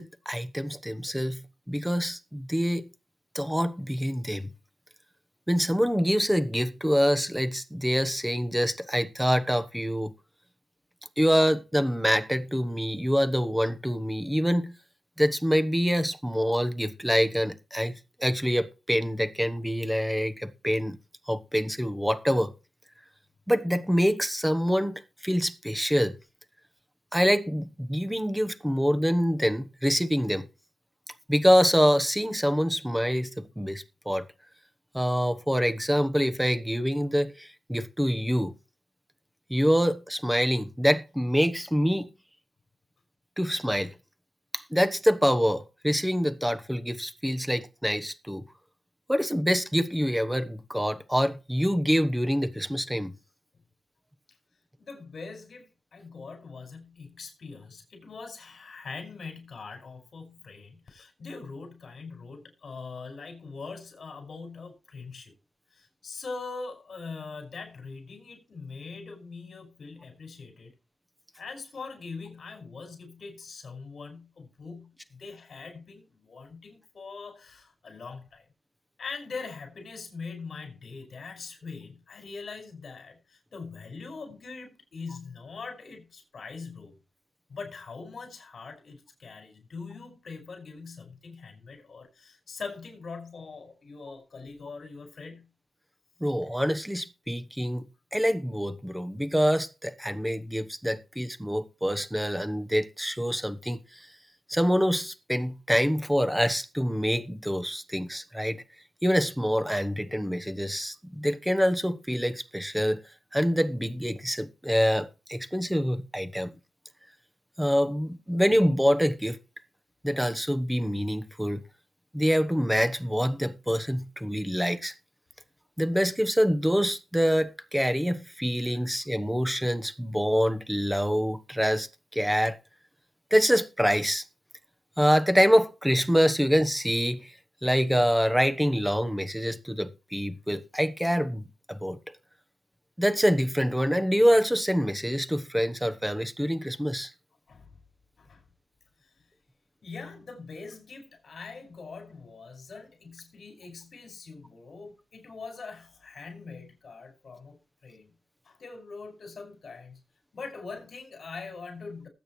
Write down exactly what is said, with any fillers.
items themselves because they thought behind them. When someone gives a gift to us, like they are saying just I thought of you. You are the matter to me. You are the one to me. Even that might be a small gift like an ac- actually a pen that can be like a pen or pencil, whatever. But that makes someone feel special. I like giving gifts more than than receiving them because uh, seeing someone smile is the best part. Uh, for example, if I giving the gift to you, you're smiling. That makes me to smile. That's the power. Receiving the thoughtful gifts feels like nice too. What is the best gift you ever got or you gave during the Christmas time? The best gift I got was an experience. It was handmade card of a friend. They wrote kind wrote uh, like words uh, about a friendship. So uh, that reading it made me uh, feel appreciated. As for giving, I was gifted someone a book they had been wanting for a long time. And their happiness made my day. That's when I realized that the value of gift is not its price, bro, but how much heart it carries. Do you prefer giving something handmade or something brought for your colleague or your friend? Bro, honestly speaking, I like both, bro, because the handmade gifts that feels more personal and that show something someone who spent time for us to make those things, right? Even a small handwritten messages that can also feel like special and that big ex- uh, expensive item. Um, when you bought a gift that also be meaningful, they have to match what the person truly likes. The best gifts are those that carry a feelings, emotions, bond, love, trust, care. That's just price. Uh, at the time of Christmas, you can see like uh, writing long messages to the people I care about. That's a different one. And do you also send messages to friends or families during Christmas? Yeah, the best gift I got wasn't exp- expensive, bro. It was a handmade card from a friend. They wrote some kinds. But one thing I want to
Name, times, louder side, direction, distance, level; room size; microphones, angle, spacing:
voice 1, 0.0-2.9 3.3-4.5 5.5-10.1 11.2-14.7 15.2-21.0 21.3-22.5 23.5-26.1 27.1-30.4 31.3-34.2 34.9-38.5 39.5-42.1 43.4-43.9 44.5-48.4 49.1-53.1 96.2-97.8 98.1-104.1 104.5-108.6 109.0-113.0 113.3-116.5 117.6-119.4 120.0-121.6 122.1-124.9 125.8-131.9 132.1-132.6 133.3-134.2 135.0-137.3 137.6-142.0 143.0-147.1, equal, 5° right, 1.0 m, -26 dB
voice 2, 54.8-65.3 65.7-70.7 71.4-78.5 79.0-87.0 87.5-95.5 128.7-128.9 147.5-147.7 148.2-148.4 149.8-158.1 158.5-160.0 160.3-162.1, left 4 dB, 55° left, 5.7 m, -42 dB
20.0 x 8.8 x 3.2 m
wide cardioid pair, 180°, 0 cm